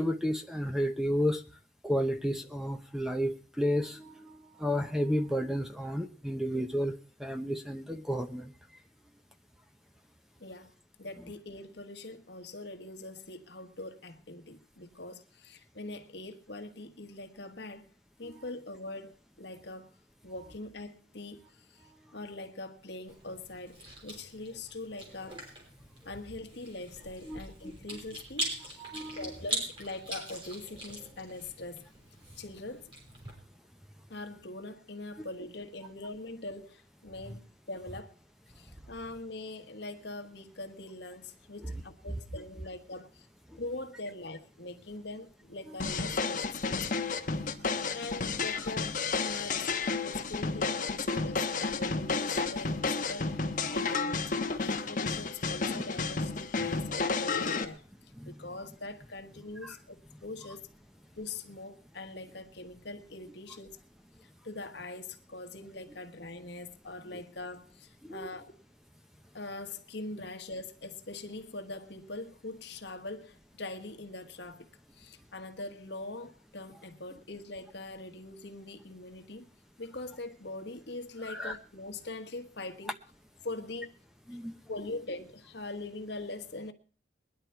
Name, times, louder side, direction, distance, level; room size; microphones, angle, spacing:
voice 1, 0.0-1.4 1.8-8.5 18.2-18.4 27.3-27.4 28.8-29.3 53.7-53.8 55.7-55.8 56.6-56.7 58.1-58.4 59.6-59.7 68.0-68.3 81.3-81.6 84.3-84.5, equal, ahead, 0.8 m, -32 dB
voice 2, 10.4-10.7 11.0-17.9 18.2-19.9 20.2-21.8 22.1-25.4 26.0-28.8 29.2-31.9 32.4-32.9 34.1-38.1 38.5-43.3 43.6-46.9 47.9-49.7 50.0-53.4 53.7-57.8 58.3-60.6 61.2-63.8 64.2-68.5 69.3-74.7 75.0-79.5 79.8-83.0 83.4-83.9 84.7-86.7, left 2 dB, 65° left, 1.5 m, -42 dB
Chewing mastication, 23.1-33.3, right 1 dB, 30° right, 5.9 m, -42 dB
sound 1, 45.8-57.6, left 4 dB, 45° left, 1.1 m, -31 dB
20.5 x 11.0 x 4.5 m
head